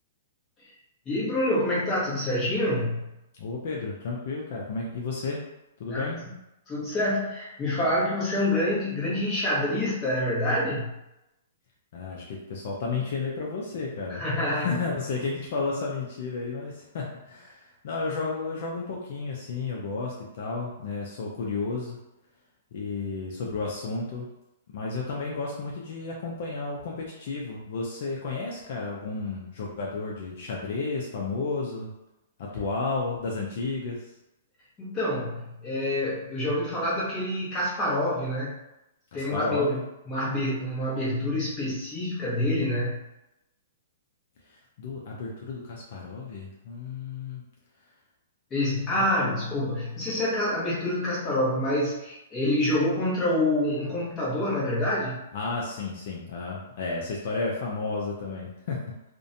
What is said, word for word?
E aí, Bruno, como é que tá? Tudo certinho? Ô Pedro, tranquilo, cara. Como é que... E você? Tudo Ah, bem? tu- tudo certo. Me falaram que você é um grande, grande enxadrista, é verdade? Ah, acho que o pessoal tá mentindo aí pra você, cara. Não sei quem que te falou essa mentira aí, mas. Não, eu jogo, eu jogo um pouquinho, assim, eu gosto e tal, né? Sou curioso e sobre o assunto, mas eu também gosto muito de acompanhar o competitivo. Você conhece, cara, algum jogador de, de xadrez famoso, atual, das antigas? Então, é, eu já ouvi falar daquele Kasparov, né? Tem uma, aber- Kasparov? uma, aber- uma abertura específica dele, né? Do abertura do Kasparov? Hum, Esse- ah, desculpa. Não sei se é a ca- abertura do Kasparov, mas ele jogou contra o- um computador, na verdade? Ah, sim, sim. Aham. É, essa história é famosa também.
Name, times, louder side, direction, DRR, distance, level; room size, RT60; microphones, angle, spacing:
voice 1, 1.1-3.1 5.9-6.1 6.7-10.9 14.1-14.7 34.8-38.5 39.1-39.8 40.1-43.0 48.5-55.2, left 1 dB, 20° left, -6 dB, 1.0 m, -27 dB
voice 2, 3.4-5.4 5.8-6.2 11.9-14.2 14.6-22.0 22.7-24.3 24.7-31.9 32.4-34.1 39.1-39.8 44.4-47.4 49.0-49.1 55.3-58.8, left 4 dB, 60° left, -3 dB, 0.5 m, -32 dB
2.5 x 2.2 x 2.6 m, 0.90 s
hypercardioid pair, 135°, 0 cm